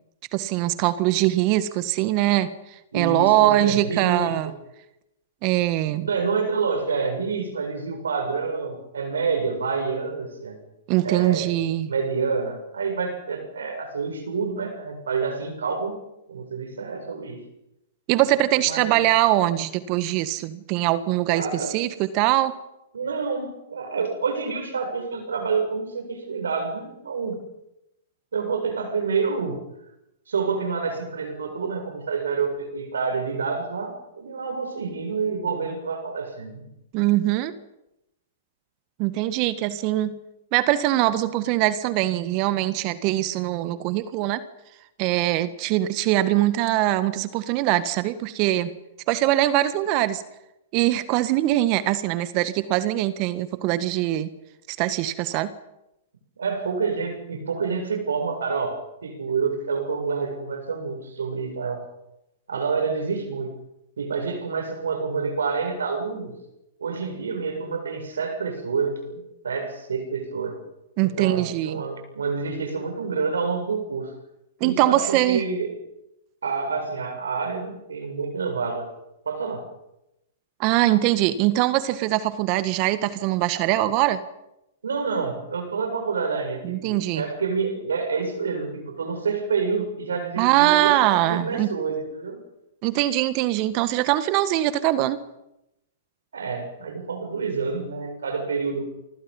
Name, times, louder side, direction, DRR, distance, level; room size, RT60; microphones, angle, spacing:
voice 1, 0.3-4.5 5.4-6.1 10.9-11.9 18.1-22.5 36.9-37.6 39.0-40.2 40.5-44.4 45.0-48.7 49.1-50.2 50.7-54.3 54.7-55.5 71.0-71.8 74.6-75.4 80.6-84.2 86.6-87.2 90.4-91.7 92.8-95.2, right 15 dB, 40° right, 13 dB, 1.7 m, -22 dB
voice 2, 2.9-4.3 5.9-10.6 11.0-11.5 11.9-16.0 16.3-17.4 18.5-19.0 21.3-21.7 22.9-27.4 28.3-29.6 30.3-36.7 56.4-61.8 62.5-63.5 64.0-66.3 66.8-70.6 71.0-74.1 74.6-75.7 76.4-78.9 79.3-79.7 84.8-92.4 96.3-98.8, right 5 dB, 75° right, 5 dB, 7.4 m, -28 dB
30.0 x 25.0 x 5.6 m, 0.88 s
figure-of-eight pair, 110°, 0 cm